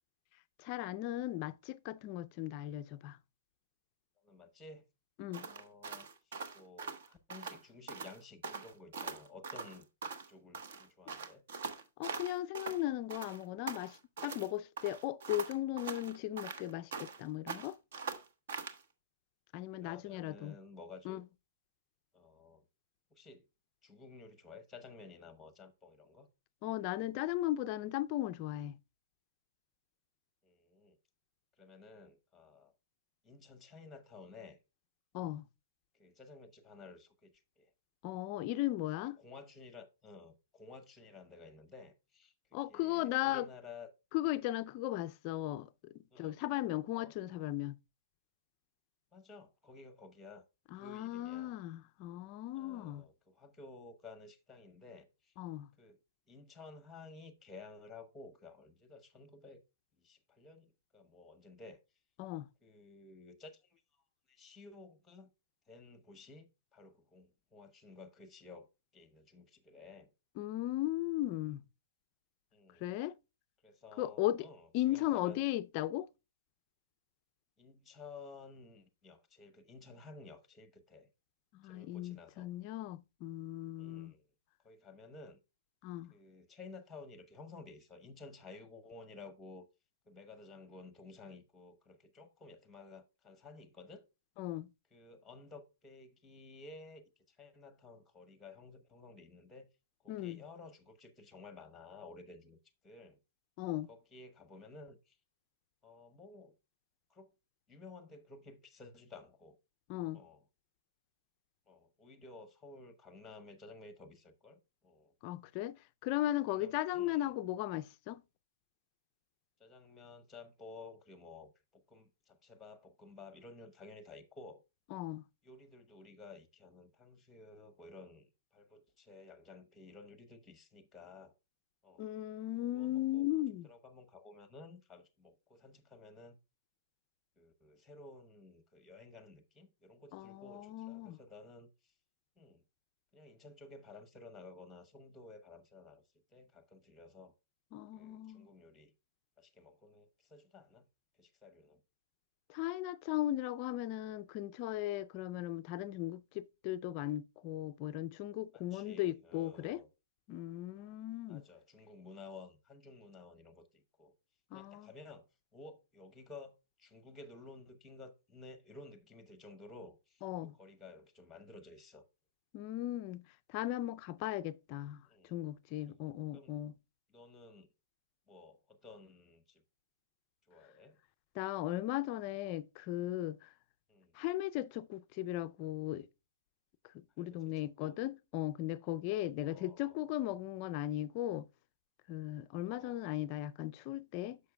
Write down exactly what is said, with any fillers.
잘 아는 맛집 같은 것 좀 나 알려줘봐. 나는 맞지? 응. 어, 뭐 한식, 중식, 양식 이런 거 있잖아. 어떤 쪽을 좀 좋아하는데? 어, 그냥 생각나는 거 아무거나 맛이 딱 먹었을 때, 어, 요 정도는 지금 먹기에 맛있겠다. 뭐 이런 거? 아니면 나중에라도. 그러면은 뭐가 좋을? 응. 어, 혹시 중국 요리 좋아해? 짜장면이나 뭐 짬뽕 이런 거? 어, 나는 짜장면보다는 짬뽕을 좋아해. 음, 그러면은 어, 인천 차이나타운에 어, 그 짜장면집 하나를 소개해 줄게. 어, 이름 그 뭐야? 공화춘이라 어 공화춘이라는 데가 있는데 어, 그거 그게 나 우리나라 그거 있잖아. 그거 봤어. 저 어 사발면, 어 공화춘 사발면. 맞아 거기가 거기야 그 이름이야. 아, 어, 어 그 화교 가는 식당인데 어, 그 인천항이 개항을 하고 그 언제다 천구백이십팔 년인가 뭐 언젠데 어. 그 짜장면의 시효가 된 곳이 바로 그 공, 공화춘과 그 지역에 있는 중국집이래. 음, 음, 그래? 그 그래서 어디, 어 지금 인천 가면 어디에 있다고? 인천역 제일 끝 인천항역 제일 끝에 아, 제물포 지나서 인천역? 음, 음 거기 가면은 어, 그 차이나타운이 이렇게 형성돼 있어. 인천 자유공원이라고 그 메가더 장군 동상 있고 그렇게 조금 야트막한 산이 있거든. 어, 그 언덕배기에 이렇게 차이나타운 거리가 형, 형성돼 있는데 거기에 음, 여러 중국집들이 정말 많아. 오래된 중국집들. 어, 거기에 가보면은 어 뭐 그렇 유명한데 그렇게 비싸지도 않고 어, 어, 어 오히려 서울 강남의 짜장면이 더 비쌀걸? 어 아, 그래? 그러면은 거기 강남 음 짜장면하고 뭐가 맛있어? 짜장면, 짬뽕 그리고 뭐 볶음 잡채밥, 볶음밥 이런 류 당연히 다 있고 어, 요리들도 우리가 익히 하는 탕수육 뭐 이런 발부채, 양장피 이런 요리들도 있으니까 어 그거만 먹고 음, 가족들하고 한번 가보면은 가족 먹고 산책하면은 그 새로운 그 여행 가는 느낌? 이런 것도 들고 좋더라. 어, 그래서 나는 음, 그냥 인천 쪽에 바람 쐬러 나가거나 송도에 바람 쐬러 나갔을 때 가끔 들려서 그 어. 중국 요리 맛있게 먹고는 비싸지도 않아. 그 식사료는. 차이나타운이라고 하면은 근처에 그러면은 뭐 다른 중국집들도 많고 뭐 이런 중국 공원도 많지. 있고 그래? 어, 음, 맞아. 중국 문화원, 한중 문화원 이런 것도 있고. 그냥 딱 아, 가면 오, 여기가 중국에 놀러 온 느낌 같네. 이런 느낌이 들 정도로 그 어, 거리가 이렇게 좀 만들어져 있어. 음, 다음에 한번 가봐야겠다. 음, 중국집. 어, 그러니까. 어, 그럼 어. 너는 뭐 어떤 집 좋아해? 나 얼마 전에 그 음, 할매 제철국집이라고 그 우리 할매 동네에 제쳤고? 있거든. 어, 근데 거기에 어, 내가 어, 제철국을 먹은 건 아니고 그 얼마 전은 어, 아니다. 약간 추울 때.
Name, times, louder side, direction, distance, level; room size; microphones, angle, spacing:
voice 1, 0.6-3.2 5.2-5.5 12.0-17.8 19.5-20.5 21.1-21.2 26.6-28.7 35.1-35.4 38.0-39.2 42.5-43.5 44.1-47.7 50.7-53.0 55.4-55.7 62.2-62.5 70.4-71.6 72.8-73.1 74.0-74.5 74.7-76.1 81.5-84.1 85.8-86.1 94.4-94.7 100.1-100.4 103.6-103.9 109.9-110.2 115.2-118.2 124.9-125.2 132.0-133.7 140.1-141.2 147.7-148.5 152.5-159.8 160.3-161.4 164.5-164.9 170.2-170.5 172.5-175.0 175.3-176.7 181.4-183.5 184.1-186.1 187.2-191.5 192.1-194.4, left 15 dB, 30° left, 0.4 m, -37 dB
voice 2, 4.2-4.9 5.3-6.1 6.5-9.9 10.3-11.4 19.7-21.2 22.1-22.6 23.1-23.5 23.8-26.3 30.4-31.0 31.6-32.7 33.2-34.6 35.9-37.7 39.2-42.3 42.7-43.9 46.1-46.4 46.9-47.1 49.1-50.4 50.7-51.5 52.5-55.3 55.8-56.0 56.3-59.6 60.0-61.8 62.6-63.8 64.3-65.3 65.7-68.7 68.9-70.1 72.5-73.0 73.6-75.4 77.6-81.1 81.6-82.5 83.8-84.3 84.6-85.4 86.1-89.7 90.1-94.0 94.9-99.7 100.0-102.6 102.8-103.2 103.9-105.2 105.8-106.5 107.1-107.3 107.7-109.6 110.1-110.4 111.7-115.1 116.5-117.3 119.6-124.6 125.4-131.3 131.8-132.1 132.7-133.3 133.6-136.4 137.4-141.9 142.4-142.6 143.1-146.0 146.3-147.3 147.9-148.9 149.4-150.9 151.2-151.8 158.5-159.9 161.3-164.1 164.5-165.3 165.5-172.0 175.0-175.4 175.9-176.5 177.1-177.7 178.3-179.6 180.5-181.0 183.9-184.2 187.2-188.0 189.4-190.1 192.7-193.1, left 3 dB, 5° left, 0.9 m, -54 dB
sound 1, 5.3-7.6 7.9-8.2 8.4-10.3 10.5-12.8 13.1-14.5 14.8-17.2 17.5-18.8, right 5 dB, 55° right, 1.3 m, -42 dB
10.0 x 6.8 x 2.2 m
hypercardioid pair, 170°, 0 cm